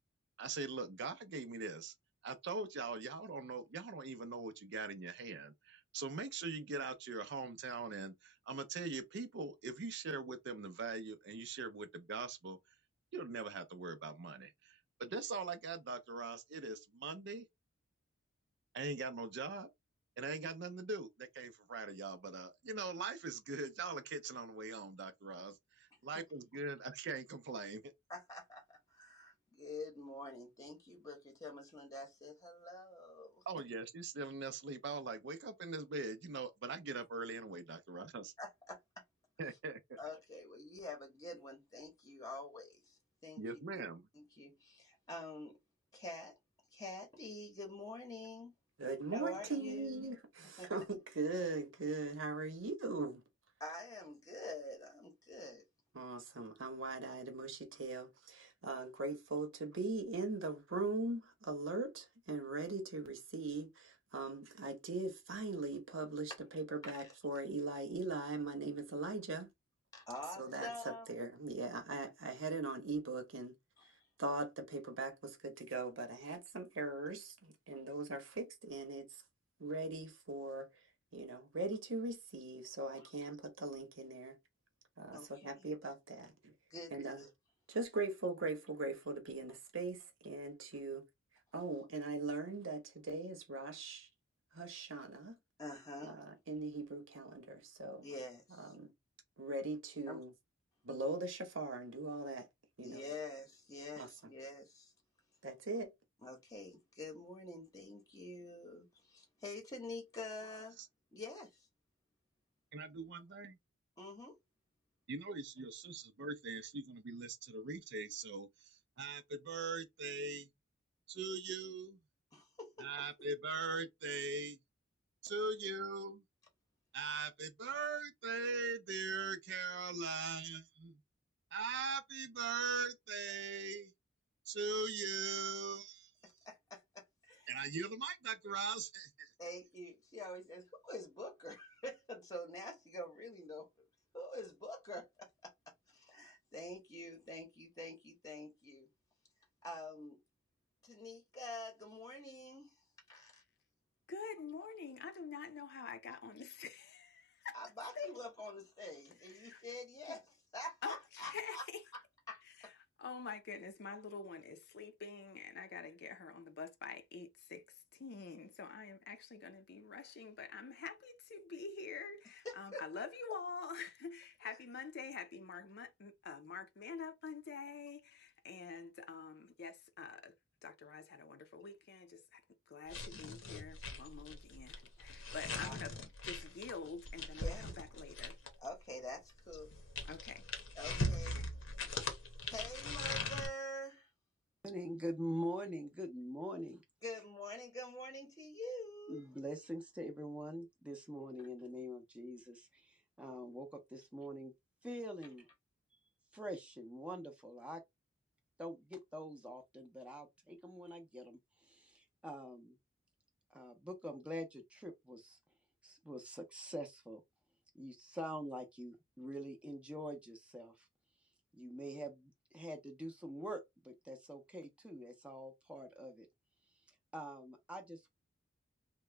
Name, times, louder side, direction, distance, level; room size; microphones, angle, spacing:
voice 1, 0.4-1.9 2.2-12.6 13.1-17.4 18.7-19.7 20.2-27.9 33.5-38.3 39.4-40.0 43.4-44.1 112.7-113.6 115.1-118.5 119.0-120.5 121.1-122.0 122.8-124.6 125.2-126.2 126.9-131.0 131.5-133.9 134.5-136.1 137.5-139.3, right 4 dB, 60° right, 0.5 m, -41 dB
voice 2, 28.1-33.4 38.4-38.8 40.0-43.4 43.7-43.8 44.1-45.6 45.9-46.4 46.7-48.5 49.1-50.0 50.6-50.7 53.6-55.6 66.8-67.2 69.9-71.1 73.8-74.0 83.0-83.1 85.1-85.7 86.7-87.3 95.6-96.2 98.0-98.8 100.1-100.2 102.8-104.9 106.2-110.8 111.1-111.7 114.0-114.4 122.3-123.1 136.2-137.7 139.4-143.7 144.1-145.5 145.9-148.9 149.6-150.2 150.8-152.8 153.1-153.4 157.5-161.7 161.9-162.0 162.3-162.4 172.4-172.8 185.0-185.2 185.6-185.8 187.3-187.7 188.6-189.7 190.7-191.3 192.4-194.1 197.0-199.2, left 1 dB, 20° left, 0.9 m, -47 dB
voice 3, 48.8-53.2 55.9-69.5 70.4-70.7 71.1-73.5 74.2-79.1 79.6-80.7 81.1-84.4 85.0-86.3 86.9-87.2 87.7-91.0 91.5-94.1 94.5-95.4 96.0-98.0 98.7-98.9 99.4-100.3 100.8-102.5 102.8-103.0 104.0-104.1 105.4-105.9, right 3 dB, 90° right, 1.0 m, -40 dB
voice 4, 154.1-157.6 158.0-158.1 159.5-159.6 160.1-160.2 160.8-161.8 162.6-162.7 163.0-180.3 180.6-182.4 182.7-185.9 186.2-188.4 190.0-190.4, left 5 dB, 55° left, 0.5 m, -47 dB
sound 1, 182.9-188.7 189.5-193.5, left 2 dB, 85° left, 0.8 m, -41 dB
voice 5, 194.6-196.8 199.1-204.5 204.8-205.5 206.3-207.8 208.6-212.8 213.5-215.4 215.8-217.2 217.7-220.9 221.6-226.3 227.1-228.1, equal, 5° right, 0.6 m, -45 dB
2.9 x 2.2 x 3.3 m
head